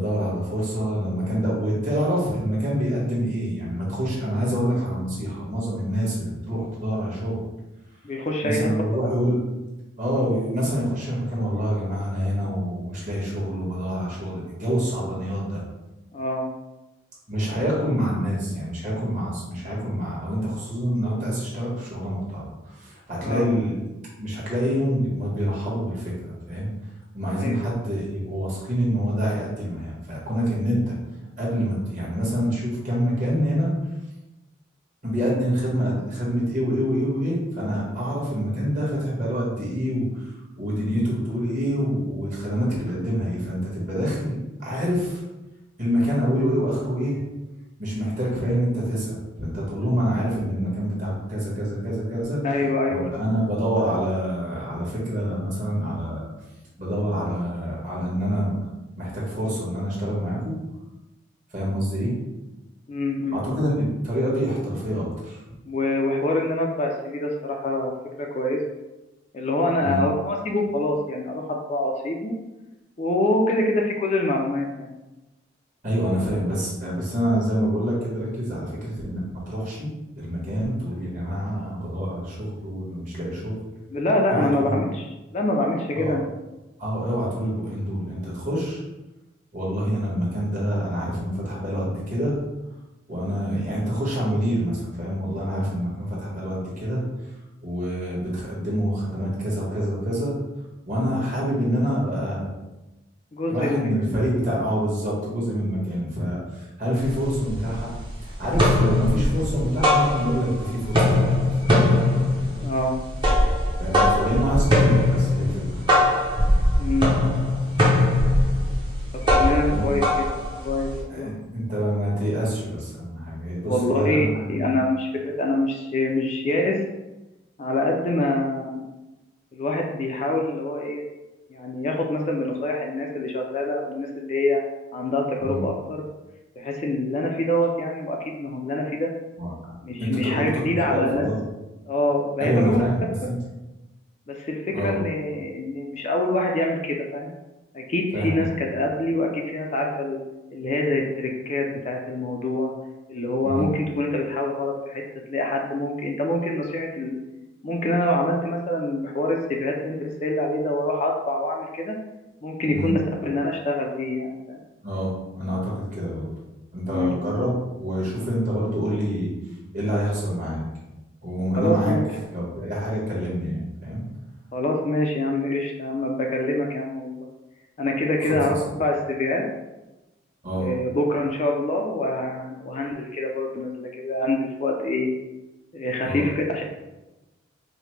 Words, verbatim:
تدور على فرصه للمكان ده وتعرف المكان بيقدم ايه. يعني ما تخش، انا عايز اقول لك على نصيحه، معظم الناس اللي بتروح تدور على شغل بيخش اي مثلا مكان. يروح يقول اه مثلا يخش مكان، والله يا جماعه انا هنا ومش لاقي شغل وبدور على شغل، الجو الصعبانيات ده اه. مش هياكل مع الناس. يعني مش هياكل مع مش هياكل مع لو انت خصوصا لو انت عايز تشتغل في شغلانه محترمه، هتلاقي اه ال... مش هتلاقيهم ما بيرحبوا بالفكره، فاهم؟ هم عايزين ايوه. حد يبقوا واثقين ان هو ده هيأدي المهام. فكونك ان انت قبل ما ت- يعني مثلا نشوف كم مكان هنا بيقدم خدمه خدمه ايه وايه وايه وايه، فانا اعرف المكان ده فاتح بقاله قد ايه و... ودنيته بتقول ايه و... والخدمات اللي بيقدمها ايه، فانت تبقى داخل عارف المكان اوله ايه واخره ايه. مش محتاج فاهم انت تسأل، انت تقول لهم انا عارف ان المكان بتاعكم كذا كذا كذا كذا، ايوه ايوه. وانا بدور على على فكرة مثلا، على بدور على على ان انا محتاج فرصة ان انا اشتغل معاكم. فاهم قصدي ايه؟ امم. اعتقد ان الطريقة دي احترافية اكتر. و- وحوار ان انا اطبع السي في ده الصراحه فكره كويسه. اللي هو انا أو امم. أو اسيبه وخلاص، يعني اروح اطبعه واسيبه، وهو كده كده في كل المعلومات يعني. ايوه انا فاهم، بس بس انا زي ما بقول لك كده، ركز على فكرة انك ما تروحش المكان تقول يا جماعة انا بدور على شغل ومش لاقي شغل. لا لا انا اوعى ما تقول بعملش لا ما بعملش كده. اه اه اوعى تقول البقين دول. انت تخش والله انا المكان ده انا عارف انه فتح بقاله قد كده، وانا يعني انت تخش على المدير مثلا، فاهم؟ والله انا عارف ان المكان فتح بقاله قد كده وبتقدموا خدمات كذا وكذا وكذا، وانا حابب ان انا ابقى جزء واحد من من الفريق بتاع اه بالظبط جزء من المكان. فهل في فرصة متاحة؟ عارف لو مفيش فرصة متاحة ممكن نقول لك ده في فرصة متاحة، اه. فاهم؟ فدي ناقص منك بس دي الفكرة. امم. طب تمام، كويس جدا كويس جدا. انت ما تيأسش، بس اهم حاجة بص والله هي. انا مش فكره، انا مش مش يائس، على قد ما الواحد بيحاول اللي هو ايه، يعني ياخد مثلا بنصايح الناس اللي شغاله والناس اللي هي عندها تجارب مم. اكتر، بحيث ان اللي انا فيه دوت يعني، واكيد ما هو اللي انا فيه ده مش انت مش حاجه تجربتك جديده مش على اول ناس. تجربة. اه هي ايوه انا تجربه فاهم، بس ثابته. انت بس الفكره ان اه ان مش اول واحد يعمل كده، فاهم؟ اكيد في ناس فاهم. كانت قبلي، واكيد في ناس عارفه ال- اللي هي زي التريكات بتاعت الموضوع. اللي هو مم. ممكن تكون انت بتحاول غلط في حته، تلاقي حد ممكن انت ممكن نصيحه ال... ممكن انا لو عملت مثلا بحوار السيفيهات اللي انت لسه قايل لي عليه ده، واروح اطبع واعمل كده، ممكن يكون ده مم. سبب ان انا اشتغل ليه يعني، فاهم؟ اه انا اعتقد كده برضه. انت مم. جرب وشوف، انت برضه قول لي ايه اللي هيحصل معاك، وانا خلاص معاك ماشي. لو في اي حاجه كلمني يعني، فاهم؟ خلاص ماشي يا عم، قشطة يا عم، بكلمك يا عم والله. انا كده كده هروح خلص. اطبع السيفيهات اه آه، بكرة إن شاء الله، وه- وهنزل كده برضه نازلة كده، هنزل في وقت إيه، آه، خفيف اه كده عشان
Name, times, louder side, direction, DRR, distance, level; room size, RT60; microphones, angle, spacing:
voice 1, 0.0-7.4 8.4-9.4 10.0-15.6 17.3-23.7 24.2-26.7 27.1-30.9 31.4-33.7 35.0-45.2 45.8-47.2 47.8-52.4 52.9-56.2 56.8-58.5 59.0-60.5 61.5-62.2 63.3-65.4 69.8-70.0 75.8-79.9 80.2-83.6 84.3-84.7 85.9-86.1 86.8-88.8 89.5-92.4 93.1-97.0 97.6-100.3 100.8-102.5 103.5-107.9 108.2-111.9 113.8-116.0 119.7-119.9 121.1-124.7 135.4-135.6 139.4-139.5 140.0-141.4 142.4-143.4 144.7-145.0 148.1-148.5 153.4-153.7 162.7-162.9 164.8-166.3 166.7-169.3 169.7-170.6 171.2-172.0 172.3-174.0 178.2-178.5 180.4-180.7 186.0-186.3, equal, 40° right, -5 dB, 1.2 m, -26 dB
voice 2, 8.0-8.7 16.1-16.5 23.2-23.5 27.3-27.6 52.4-53.2 62.9-63.6 65.7-67.9 68.2-68.6 69.3-72.4 73.0-74.9 83.9-85.0 85.3-86.2 103.3-104.7 112.6-113.0 116.8-117.2 119.3-121.3 123.6-126.8 127.6-128.9 129.5-131.0 131.5-134.6 134.9-136.0 136.6-139.1 139.8-141.3 141.9-142.9 144.3-147.3 147.7-150.2 150.5-152.7 153.1-155.0 155.3-157.2 157.6-162.0 162.4-164.6 166.9-167.2 171.5-172.1 174.5-177.3 177.8-179.4 180.6-185.1 185.7-186.6, left 1 dB, 35° left, 2 dB, 0.3 m, -25 dB
sound 1, 107.0-107.1 107.5-108.1 108.4-110.6 110.8-121.0, left 1 dB, 25° right, 0.7 m, -20 dB
4.8 x 2.1 x 3.2 m, 1.0 s
head